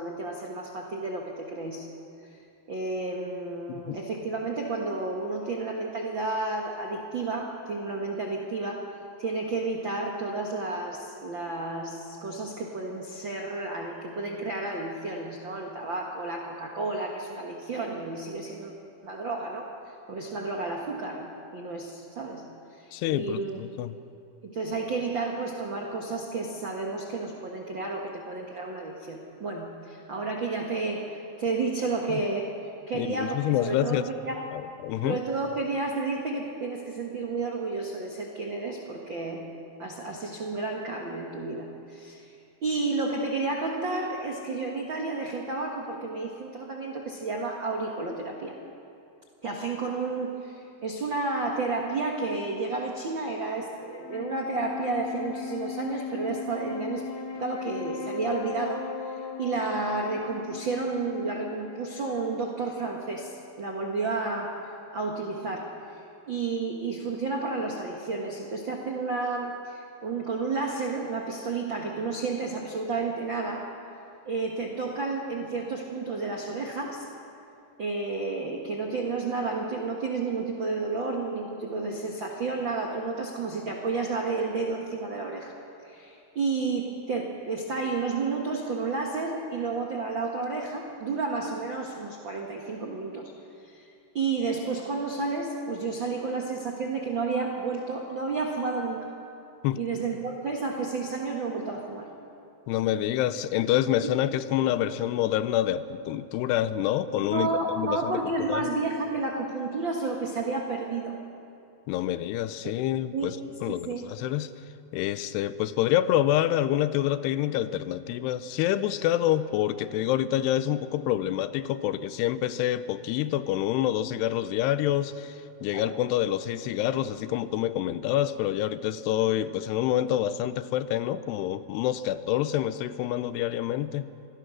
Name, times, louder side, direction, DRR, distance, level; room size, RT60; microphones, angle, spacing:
voice 1, 0.0-1.9 2.3-2.4 2.7-8.9 9.2-18.7 19.0-22.4 22.7-23.6 24.4-34.6 35.0-39.4 39.8-42.3 42.6-48.5 49.4-57.1 57.3-66.0 66.3-73.7 74.2-77.1 77.8-85.5 85.8-93.3 93.6-93.8 94.1-99.1 99.8-102.1 107.3-111.2 112.6-112.7 113.1-113.3 113.7-114.0 125.7-125.9, right 3 dB, 80° right, 1 dB, 1.0 m, -31 dB
voice 2, 22.9-24.0 32.1-32.2 32.9-34.0 34.5-35.2 99.6-99.8 102.7-107.5 107.8-108.2 108.5-108.6 111.9-114.5 114.9-125.4 125.6-134.1, left 12 dB, 85° left, 14 dB, 2.8 m, -27 dB
Wind instrument woodwind instrument, 53.9-63.4, left 6 dB, 50° left, 1.7 m, -38 dB
25.5 x 17.0 x 6.3 m, 2.7 s
omnidirectional pair, 4.7 m